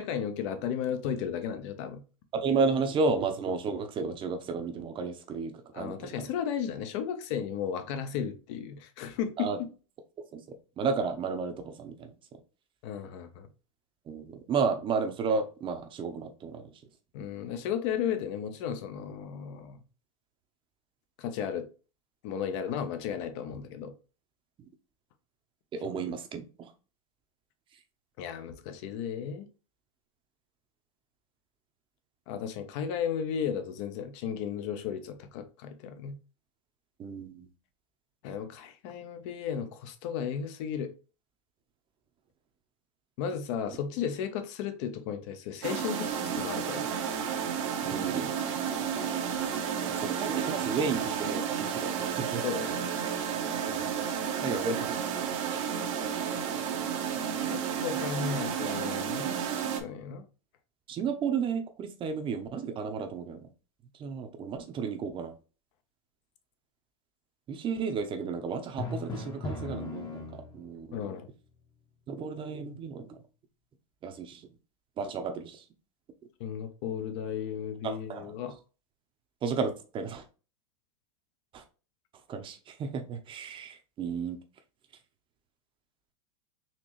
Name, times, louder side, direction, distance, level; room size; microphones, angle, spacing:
voice 1, 0.0-2.0 5.7-9.5 12.8-13.5 17.1-19.8 21.2-21.7 22.2-23.9 28.2-29.5 32.3-36.2 38.2-40.9 43.2-46.8 52.4-52.9 57.5-59.5 59.8-60.2 70.9-71.3 76.4-78.5, left 8 dB, 55° left, 0.8 m, -34 dB
voice 2, 2.3-6.3 9.4-9.6 10.3-10.4 10.8-12.1 14.1-16.7 25.7-26.7 37.0-37.5 47.8-48.5 49.9-52.4 53.7-53.9 54.4-55.0 55.5-55.6 60.9-63.5 64.0-65.3 67.5-71.0 72.1-73.2 74.0-74.4 75.0-75.6 77.8-78.3 79.4-80.2 81.5-81.6 82.3-84.4, right 5 dB, 30° right, 0.7 m, -32 dB
sound 1, 45.6-59.8, right 7 dB, 60° right, 0.9 m, -32 dB
Drum, 68.8-70.8, left 3 dB, 20° left, 0.9 m, -37 dB
4.3 x 2.9 x 3.1 m
hypercardioid pair, 110°, 18 cm